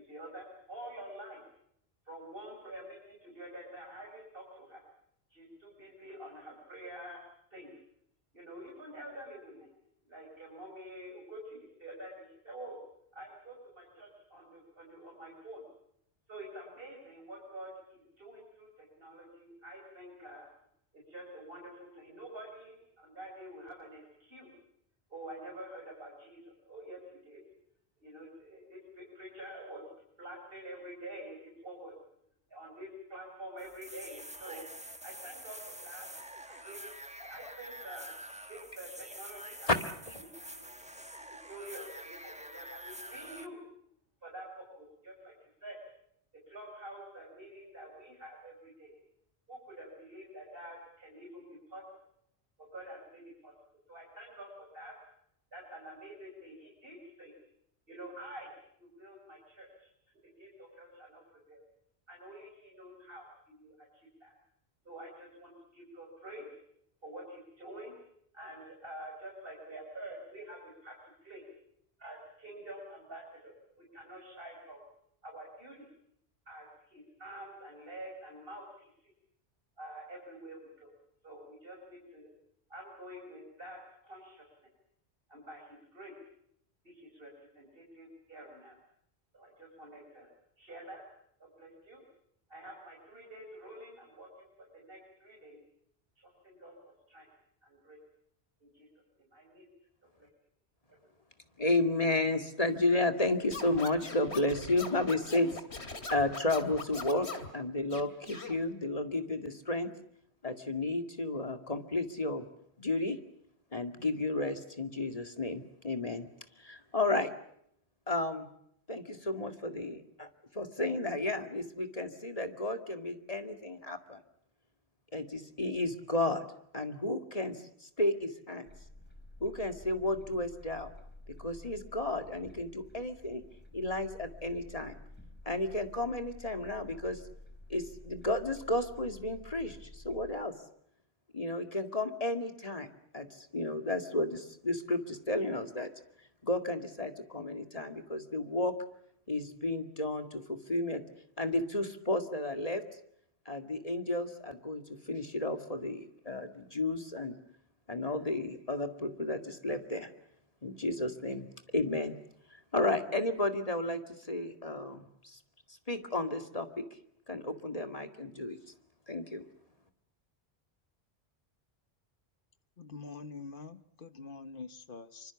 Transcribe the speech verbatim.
feel that all your life, from one prayer meeting to the other, I hardly talk to her. She's too busy on her prayer thing. You know, even elderly women, like uh, Mommy Ugochi, the other day, she said, oh, I go to my church on, the, on, the, on my phone. So it's amazing what God is doing through technology. I think uh, it's just a wonderful thing. Nobody on that day will have an excuse. Oh, I never heard about Jesus. Oh, yes, you did. You know, this preacher was blasting every day. It's what was on this platform every day. So I thank God for that. I think uh, this uh, technology is being used for that purpose, just like you said. The clubhouse and meetings that we have every day. Who could have believed that that can even be possible? But God has made it possible. So I thank God for that. That's an amazing thing. He did say, you know, I will build my church. The gates of hell shall not prevail. And only He knows how He will achieve that. So I just want to give God praise for what He's doing. And uh, just like we have heard, we have a part to play as kingdom ambassadors. We cannot shy from our duty as His arms and legs and mouthpieces uh, everywhere we go. So we just need to, I'm going with that consciousness. And by His grace, be His representative here on earth. So I just wanted to share that. God bless you. I have my three days rolling. I'm working for the next three days, trusting God for strength and grace. In Jesus' name, I need to bless you. Amen. Sister Julia, thank you so much. God bless you. Have a safe uh, travel to work, and the Lord keep you. The Lord give you the strength that you need to uh, complete your duty and give you rest in Jesus' name. Amen. All right. Um, thank you so much for the for saying that. Yeah, it's, we can see that God can make anything happen. It is He is God, and who can stay His hands? Who can say, "What doest thou?" Because He is God, and He can do anything He likes at any time, and He can come anytime now because it's the God. This gospel is being preached. So what else? You know, it can come anytime. At, you know, that's what this, this script is telling us, that God can decide to come anytime because the work is being done to fulfillment. And the two spots that are left, uh, the angels are going to finish it off for the, uh, the Jews and, and all the other people that is left there. In Jesus' name, amen. All right, anybody that would like to say, um, speak on this topic can open their mic and do it. Thank you. Good morning, ma'am. Good morning, sirs.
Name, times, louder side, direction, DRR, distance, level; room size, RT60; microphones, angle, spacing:
voice 1, 0.0-1.4 2.1-4.8 5.3-7.2 7.5-7.7 8.3-9.7 10.0-12.8 13.1-15.6 16.3-20.5 20.9-24.6 25.1-27.4 28.0-29.8 30.2-31.9 32.5-34.6 35.0-36.1 36.5-36.9 37.2-38.1 38.5-39.7 40.2-40.3 41.4-43.6 44.2-45.8 46.5-48.9 49.5-51.8 52.6-53.5 53.9-54.9 55.5-57.4 57.9-58.5 58.8-59.9 60.4-61.2 61.5-61.6 62.1-64.3 64.8-66.5 67.0-68.0 68.3-71.4 72.0-74.8 75.2-75.9 76.5-78.9 79.8-80.9 81.2-82.3 82.7-84.7 85.3-86.1 86.8-88.8 89.3-90.3 90.6-91.0 91.4-92.0 92.5-95.6 96.2-96.7 97.1-97.3 97.6-98.0 98.6-98.9 99.2-99.7 100.2-100.3, right 1 dB, 55° right, 1 dB, 6.1 m, -48 dB
sound 1, 33.6-43.5, right 1 dB, 5° right, 1.4 m, -47 dB
voice 2, 101.6-105.6 106.1-109.9 110.4-112.5 112.8-113.2 113.7-116.3 116.6-117.3 118.1-118.5 118.9-120.3 120.5-124.2 125.1-126.4 126.7-128.7 129.4-130.9 131.3-133.4 133.7-134.9 135.5-137.2 137.7-140.5 141.3-142.9 143.1-145.9 146.4-148.8 149.3-151.0 151.4-152.8 153.5-157.4 157.9-160.1 160.6-161.5 161.7-162.2 162.5-165.4 165.9-166.9 167.3-168.6 169.1-169.4, left 2 dB, 35° left, 6 dB, 2.3 m, -32 dB
Scratching (performance technique), 103.5-107.5 107.9-108.5, left 3 dB, 80° left, 3.2 m, -41 dB
sound 2, 128.7-140.3, left 1 dB, 10° left, 5.5 m, -52 dB
voice 3, 172.8-175.3, left 4 dB, 55° left, 11 dB, 1.5 m, -45 dB
27.0 x 25.0 x 7.2 m, 0.72 s
omnidirectional pair, 1.1 m